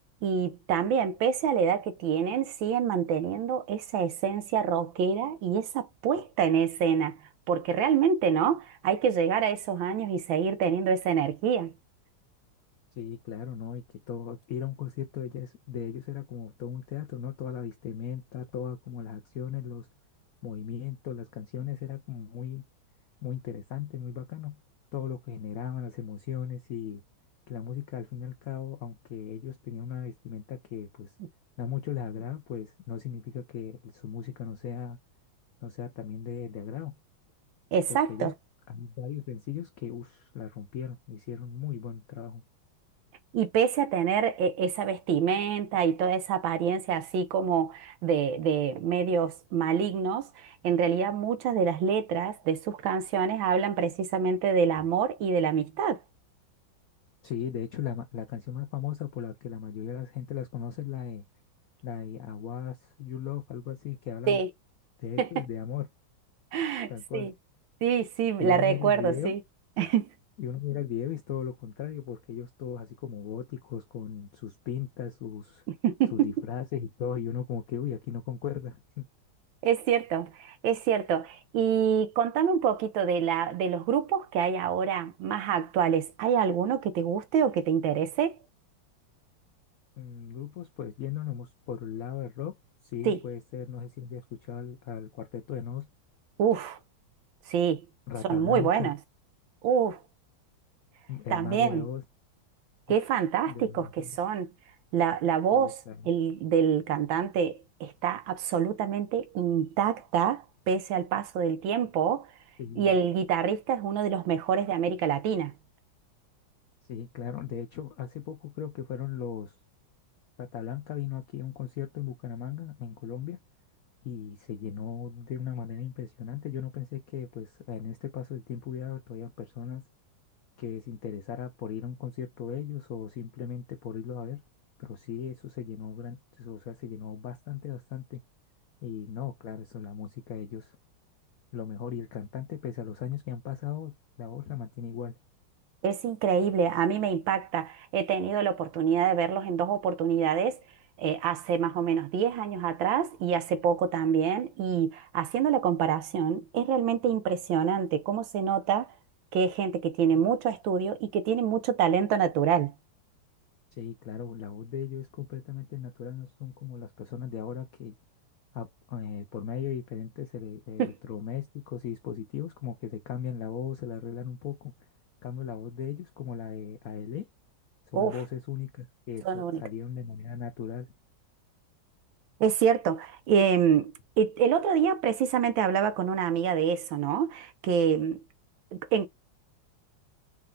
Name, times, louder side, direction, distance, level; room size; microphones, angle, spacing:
voice 1, 0.2-7.2 7.5-11.7 37.7-38.3 43.3-56.0 64.3-64.5 65.2-65.3 66.5-67.3 67.8-69.4 69.8-70.1 75.8-76.3 79.6-88.4 93.0-93.2 96.4-96.8 97.5-97.8 98.2-99.0 99.6-100.0 101.3-101.9 102.9-104.5 104.9-112.3 112.8-115.5 145.8-150.6 151.0-158.9 159.3-162.7 170.8-170.9 177.9-178.1 179.2-179.6 182.4-188.2 188.9-189.1, right 7 dB, 75° right, 1.4 m, -26 dB
voice 2, 13.0-19.9 20.4-22.6 23.2-24.6 24.9-27.0 27.5-31.1 31.6-35.0 35.6-36.9 37.9-38.3 38.7-42.4 57.2-61.2 61.8-64.4 65.0-65.9 66.9-67.3 68.4-69.3 70.4-75.6 76.1-79.1 90.0-92.6 92.8-95.9 98.1-98.9 101.1-102.0 102.9-103.0 103.5-104.1 105.5-106.0 112.6-113.0 116.9-119.5 120.4-123.4 124.0-129.8 130.6-134.4 134.8-138.2 138.8-140.8 141.5-145.2 163.8-168.0 168.5-174.7 175.2-177.3 177.9-180.9, left 9 dB, 85° left, 0.7 m, -37 dB
4.5 x 2.3 x 3.7 m
omnidirectional pair, 2.2 m